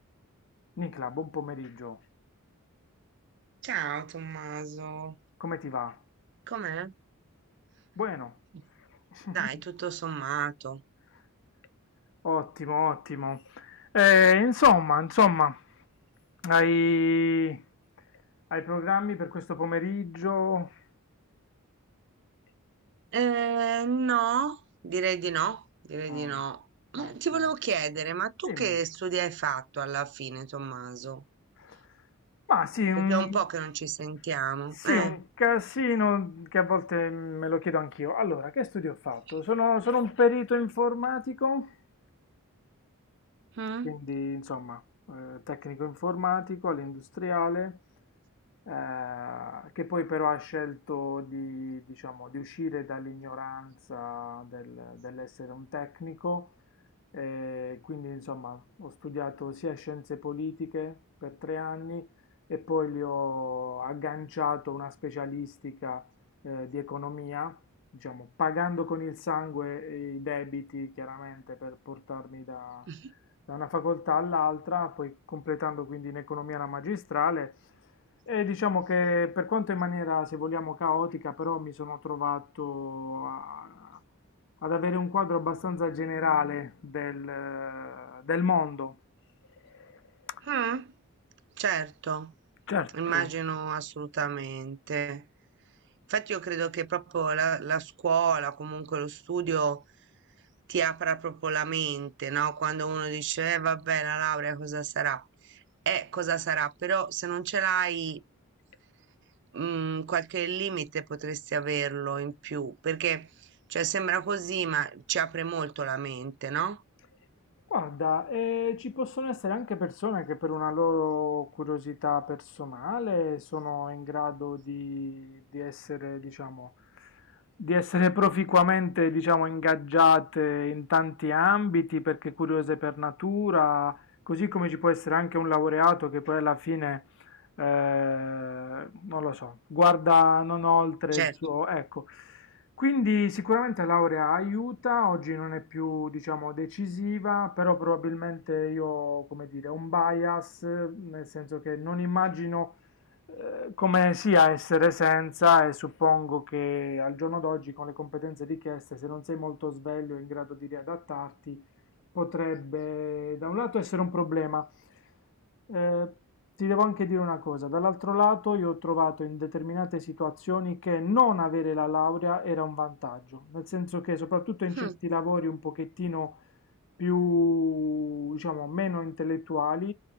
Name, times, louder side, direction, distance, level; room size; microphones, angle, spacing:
voice 1, 0.8-2.0 5.4-6.0 8.0-8.3 9.1-9.5 12.2-15.6 16.4-17.6 18.5-20.7 26.1-26.4 27.0-27.1 28.4-28.7 32.5-33.4 34.8-41.7 43.8-44.8 45.1-47.8 48.7-56.5 57.1-62.1 62.5-66.0 66.4-67.6 68.0-72.9 73.5-77.5 78.3-84.0 84.6-88.9 92.7-93.3 117.7-126.7 127.6-134.0 134.3-137.0 137.6-142.5 142.8-152.7 153.3-161.6 162.1-164.7 165.7-166.1 166.6-176.4 177.0-179.9, left 6 dB, 60° left, 0.5 m, -28 dB
voice 2, 3.6-5.2 6.5-6.9 9.3-10.8 23.1-26.6 26.9-31.2 33.0-35.2 43.6-44.0 72.9-73.1 90.4-90.9 91.6-92.3 92.9-95.2 96.1-99.8 100.7-105.6 105.9-108.2 109.5-113.3 113.7-116.8 141.1-141.3 174.8-175.0, right 7 dB, 55° right, 0.4 m, -30 dB
4.9 x 2.5 x 2.6 m
head